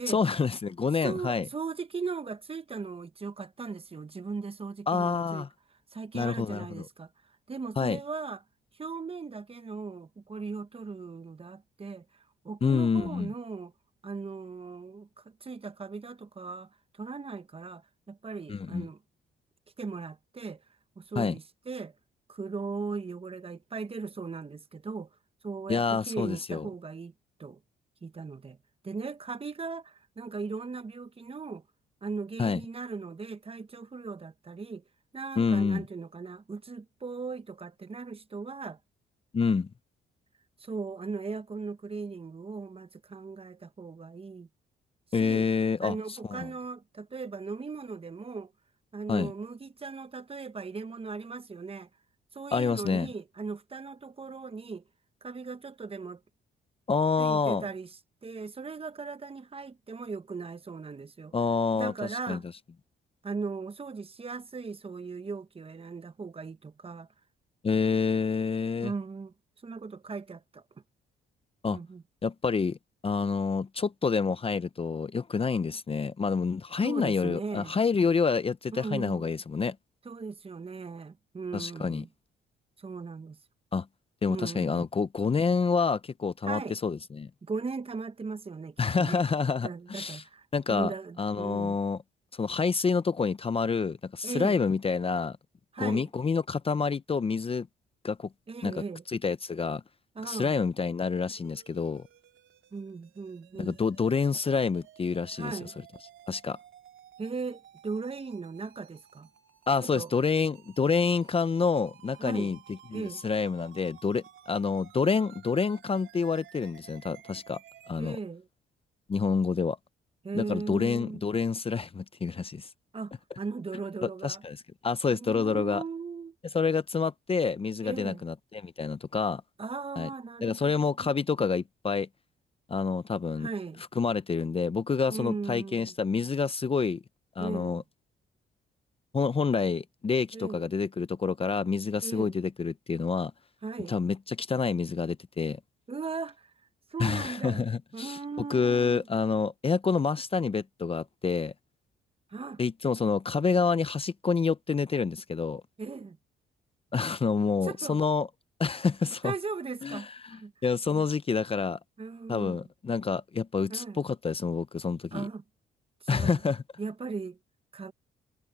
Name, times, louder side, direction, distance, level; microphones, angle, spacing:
voice 1, 0.0-1.5 4.9-5.5 6.1-6.8 7.8-8.0 12.6-13.3 18.5-18.9 21.2-21.3 25.7-26.7 32.4-32.6 35.4-35.8 39.3-39.7 45.1-46.5 49.1-49.3 52.5-53.1 56.9-57.6 61.3-61.9 62.3-62.4 67.6-68.9 71.6-71.8 72.2-72.8 73.0-79.8 81.5-82.0 83.7-83.9 84.2-87.3 88.8-90.2 90.5-90.9 91.2-92.0 92.3-95.4 95.8-97.7 98.0-98.3 98.6-98.7 99.1-99.8 100.2-102.0 103.6-105.6 106.3-106.6 109.7-112.6 112.9-117.6 117.9-118.2 119.1-119.8 120.3-122.7 124.0-125.8 126.5-129.4 130.0-130.1 130.4-132.1 132.7-133.5 134.0-137.0 137.4-137.8 139.1-143.3 143.9-145.6 147.0-148.2 148.5-151.5 152.6-155.6 156.9-158.3 158.6-159.3 159.8-161.8 162.3-165.2 166.1-166.6, left 5 dB, 30° left, 0.7 m, -28 dB
voice 2, 1.0-5.5 5.9-8.4 8.7-13.7 14.0-19.0 19.8-20.6 21.0-21.9 22.3-25.1 25.4-27.1 27.4-27.6 28.0-28.6 28.8-31.6 32.0-34.8 35.1-38.8 40.6-44.5 45.1-45.5 45.8-48.5 48.9-51.9 52.3-54.8 55.2-56.2 57.2-57.9 58.2-61.3 61.7-62.4 63.2-67.1 68.8-69.3 69.6-70.6 71.7-72.0 76.8-77.7 78.7-79.4 80.0-82.1 82.8-83.4 84.3-84.9 86.4-86.8 87.4-89.2 89.6-91.8 94.2-94.6 95.7-96.1 98.5-99.0 100.1-100.6 102.7-103.8 105.4-105.8 107.2-109.3 109.8-110.1 112.2-112.6 112.9-113.2 118.0-118.5 120.2-121.2 122.9-124.4 125.1-126.3 127.8-128.2 129.6-131.1 133.4-133.8 135.1-135.9 137.4-137.8 140.3-140.7 142.0-142.3 143.6-143.9 145.9-146.5 146.9-147.6 147.9-149.0 152.3-152.6 155.8-156.2 157.6-158.0 159.2-160.5 160.9-161.0 162.0-162.7 163.7-164.0 165.1-165.4 166.0-166.4 166.8-167.4 167.7-167.9, right 4 dB, 30° right, 1.2 m, -38 dB
sound 1, 101.4-118.0, right 11 dB, 75° right, 3.7 m, -55 dB
cardioid pair, 90°, 20 cm